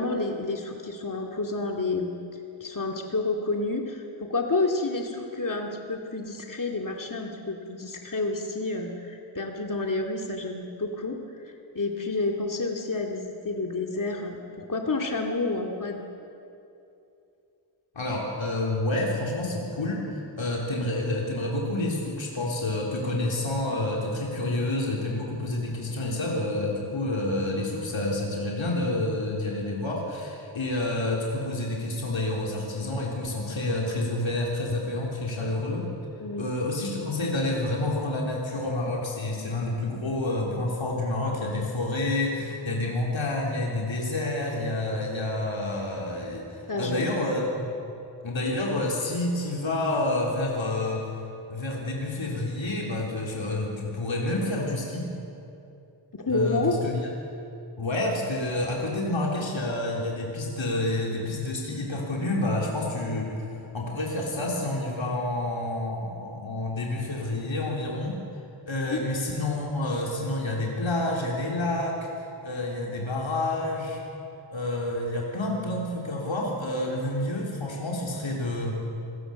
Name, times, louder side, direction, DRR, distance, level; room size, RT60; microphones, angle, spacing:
voice 1, 0.0-2.1 2.6-11.2 11.4-16.0 36.2-36.5 46.7-47.1 56.1-56.8 68.9-69.0, left 3 dB, 40° left, 1 dB, 2.3 m, -29 dB
voice 2, 18.0-35.9 36.4-47.7 48.2-51.0 51.5-55.1 56.3-57.1 57.8-68.2 68.7-74.0 74.5-78.8, left 1 dB, 70° left, -3 dB, 3.6 m, -29 dB
26.0 x 18.5 x 7.1 m, 2.7 s
cardioid pair, 50°, 48 cm